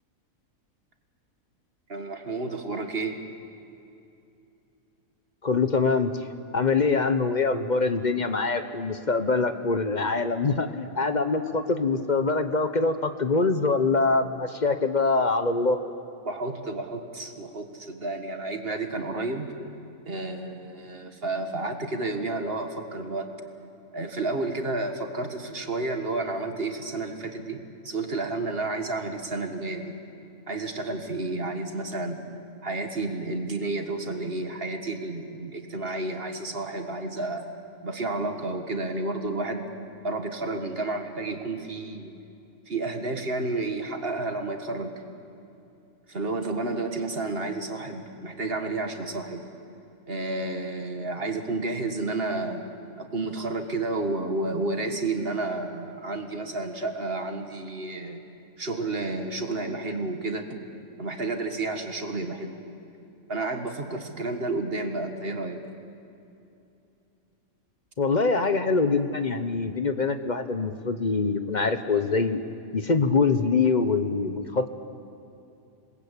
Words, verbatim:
يا عم محمود، اخبارك ايه؟ كله تمام. عامل ايه يا عم؟ وايه اخبار الدنيا معاك ومستقبلك والعالم؟ قاعد عمال تفكر في مستقبلك بقى وكده وتحط جولز، ولا ماشيها كده على الله؟ بحط بحط بحط صدقني، انا عيد ميلادي كان قريب. آه، ف- فقعدت كده يوميها اللي هو افكر اللي هو آه، في الاول كده فكرت في شويه اللي هو انا عملت ايه في السنه اللي فاتت دي، بس قلت الاهم اللي انا عايز اعمل ايه السنه اللي جايه دي. عايز اشتغل في ايه؟ عايز مثلا حياتي ال- الدينيه توصل لايه؟ حياتي ال- الاجتماعيه، عايز اصاحب، عايز ابقى في علاقه وكده يعني. برضو الواحد قرب يتخرج من الجامعه، محتاج يكون في في اهداف يعني يحققها لما يتخرج. فاللي هو طب انا دلوقتي مثلا عايز اصاحب، محتاج اعمل ايه عشان اصاحب؟ آه عايز اكون جاهز ان انا اكون متخرج كده و- و- وراسي ان انا عندي مثلا شقة، عندي شغل شغل هيبقى حلو وكده. فمحتاج ادرس ايه عشان الشغل يبقى حلو؟ فانا قاعد بفكر في الكلام ده لقدام بقى. انت ايه رايك؟ والله حاجة حلوة جدا، يعني بيني وبينك الواحد المفروض يكون عارف هو ازاي يسيب جولز ليه وي- ويخطط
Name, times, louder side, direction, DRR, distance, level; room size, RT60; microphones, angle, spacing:
voice 1, 1.9-3.2 16.3-19.5 20.1-23.3 23.9-30.0 30.5-32.2 32.6-37.5 37.8-39.7 40.0-42.1 42.7-44.9 46.1-49.4 50.1-52.6 53.0-58.2 58.6-60.6 61.0-62.6 63.3-65.6, right 2 dB, 45° right, 5 dB, 2.0 m, -31 dB
voice 2, 5.4-6.1 6.5-15.8 68.0-72.4 72.7-74.7, left 4 dB, 35° left, 9 dB, 1.0 m, -24 dB
27.5 x 20.0 x 8.5 m, 2.8 s
omnidirectional pair, 1.4 m